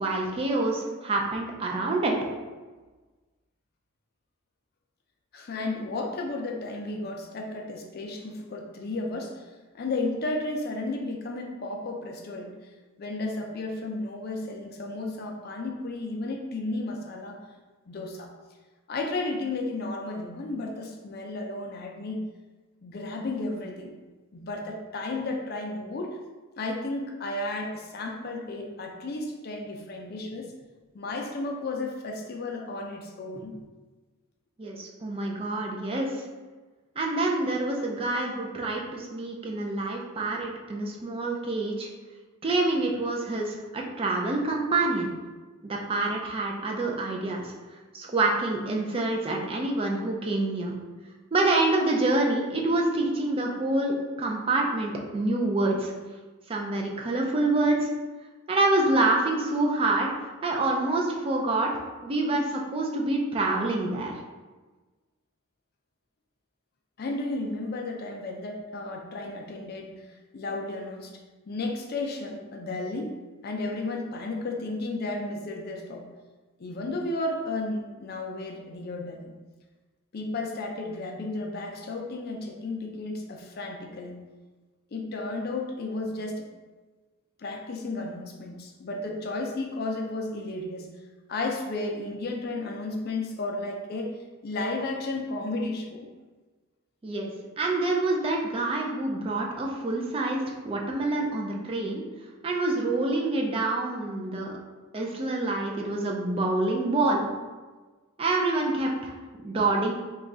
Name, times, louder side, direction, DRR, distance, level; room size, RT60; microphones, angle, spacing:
voice 1, 0.0-2.2 34.6-36.2 37.0-41.9 42.4-45.1 45.6-47.5 47.9-50.8 51.3-55.9 56.5-57.9 58.5-60.1 60.4-61.7 62.0-64.2 97.0-97.3 97.6-102.0 102.4-104.5 104.9-107.3 108.2-109.9, right 2 dB, 25° right, 0 dB, 0.4 m, -27 dB
voice 2, 5.3-12.7 13.0-17.4 17.9-18.3 18.9-22.3 22.8-23.9 24.3-26.2 26.6-30.5 30.9-33.6 67.0-70.1 70.3-71.1 71.5-73.1 73.4-76.1 76.6-79.3 80.1-84.2 84.9-86.4 87.4-90.9 91.3-94.1 94.4-96.1 100.8-100.9, left 2 dB, 50° left, 1 dB, 0.5 m, -33 dB
3.1 x 2.3 x 3.7 m, 1.3 s
head